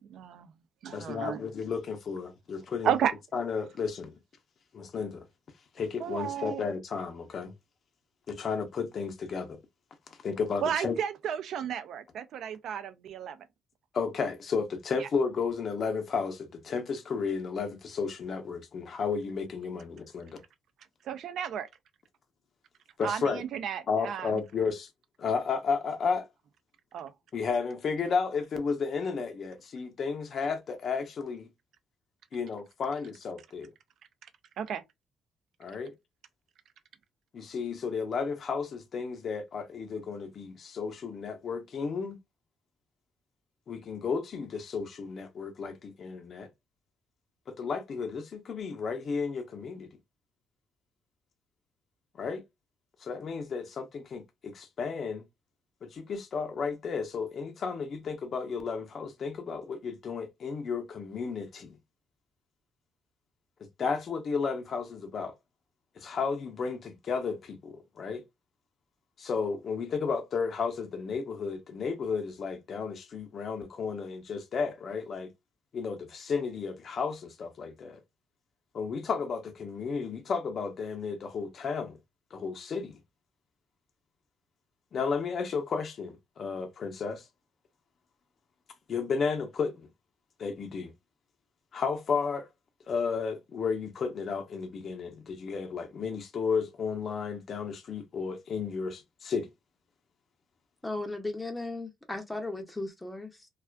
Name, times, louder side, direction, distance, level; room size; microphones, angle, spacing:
voice 1, 0.1-0.5 0.8-1.4 2.8-3.1 6.0-6.6 10.6-13.4 15.0-15.1 21.1-21.7 23.0-24.3 26.9-27.1 34.6-34.8, right 9 dB, 70° right, 0.4 m, -32 dB
voice 2, 0.9-3.0 3.3-4.1 4.7-5.3 5.7-7.5 8.3-9.6 10.2-11.0 13.9-20.4 23.0-23.4 23.9-24.9 25.2-26.3 27.3-31.5 32.3-33.7 35.6-35.9 37.3-42.2 43.7-46.5 47.5-49.9 52.2-52.4 53.0-55.3 55.8-61.7 63.8-65.3 66.0-68.2 69.2-75.3 75.7-78.0 78.7-82.0 82.3-83.0 84.9-87.2 88.9-89.9 90.4-90.9 91.7-92.5 92.9-99.5, left 5 dB, 55° left, 0.7 m, -33 dB
voice 3, 100.8-103.5, left 2 dB, 15° left, 0.6 m, -36 dB
2.4 x 2.3 x 2.2 m
cardioid pair, 90°, 0 cm